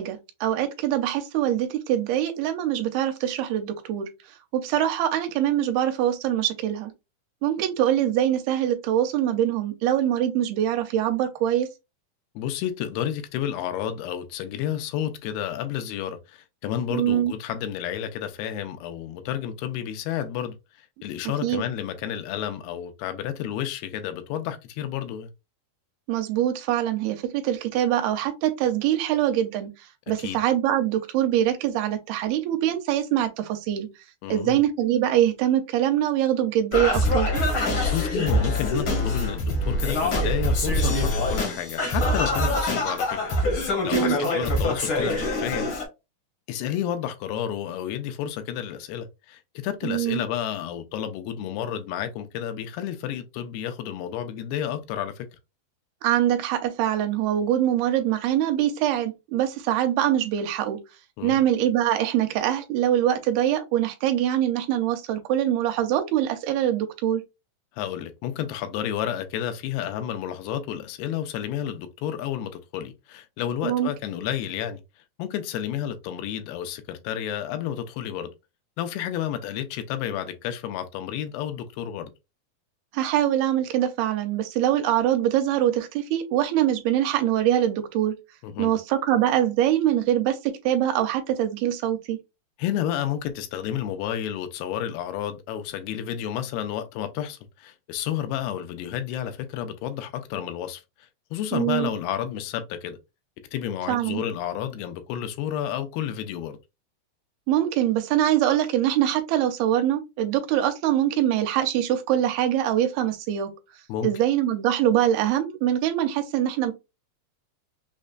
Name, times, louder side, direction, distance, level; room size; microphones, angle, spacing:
voice 1, 0.0-4.1 4.5-6.9 7.4-11.7 16.9-17.3 21.4-21.6 26.1-29.7 30.1-33.9 34.3-37.3 43.9-44.2 49.8-50.2 56.0-60.8 61.2-67.2 73.6-73.9 82.9-88.2 88.6-92.2 101.5-101.9 103.9-104.2 107.5-113.5 114.0-116.7, right 11 dB, 80° right, 2.5 m, -23 dB
voice 2, 12.4-25.3 30.2-30.4 34.2-34.6 37.9-43.2 43.8-45.7 46.5-55.3 61.2-61.4 67.8-74.8 75.2-78.3 78.8-82.1 88.4-88.8 92.6-100.8 101.3-103.0 103.5-106.6 113.9-114.1, left 10 dB, 85° left, 2.6 m, -31 dB
Singing, 36.7-45.8, left 1 dB, 65° left, 1.2 m, -24 dB
6.2 x 2.1 x 2.4 m
omnidirectional pair, 4.4 m